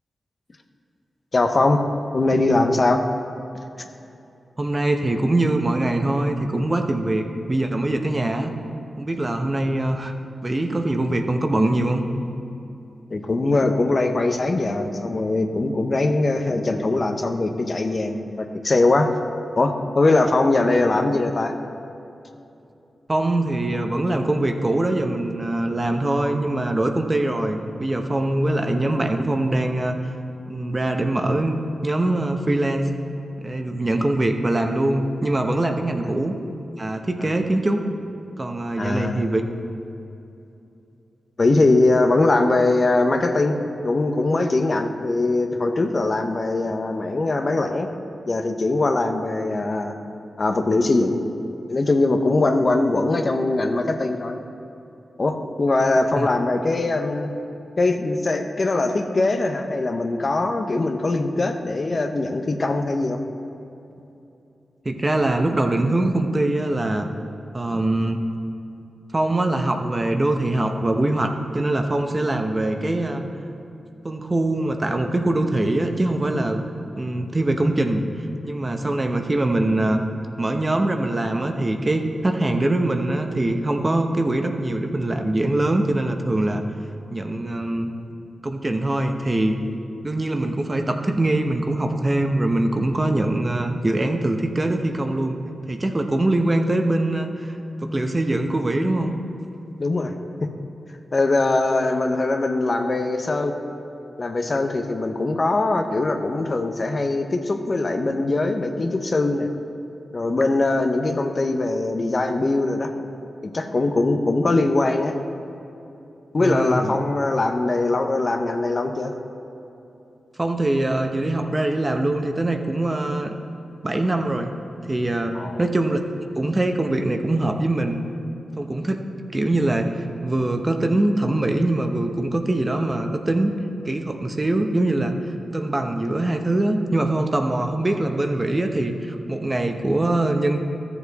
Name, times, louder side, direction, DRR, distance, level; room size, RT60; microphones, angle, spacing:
voice 1, 1.3-1.8 2.1-3.0 13.1-19.2 19.5-21.6 37.2-37.3 38.8-39.2 41.4-47.9 48.3-49.9 50.4-51.2 51.7-54.4 55.2-57.3 57.8-63.2 99.8-100.1 100.4-100.5 101.1-103.5 104.2-109.5 110.1-112.9 113.4-115.1 116.3-119.1 125.3-125.6, left 2 dB, 50° left, 5 dB, 0.8 m, -21 dB
voice 2, 4.6-8.5 9.0-10.1 10.4-12.1 23.1-30.0 30.5-31.6 31.8-32.9 33.4-36.3 36.8-37.8 38.4-39.4 56.2-56.3 64.8-67.1 67.5-68.2 69.1-73.2 74.0-76.6 77.0-78.0 78.4-80.0 80.4-86.6 87.1-87.9 88.4-89.6 90.0-95.4 95.7-99.1 116.4-116.9 120.4-123.3 123.8-124.5 124.9-126.0 126.4-128.0 128.6-129.1 129.3-133.5 133.8-135.1 135.5-140.6, right 1 dB, 30° right, 5 dB, 0.9 m, -23 dB
13.5 x 7.1 x 4.0 m, 2.8 s
cardioid pair, 45°, 0 cm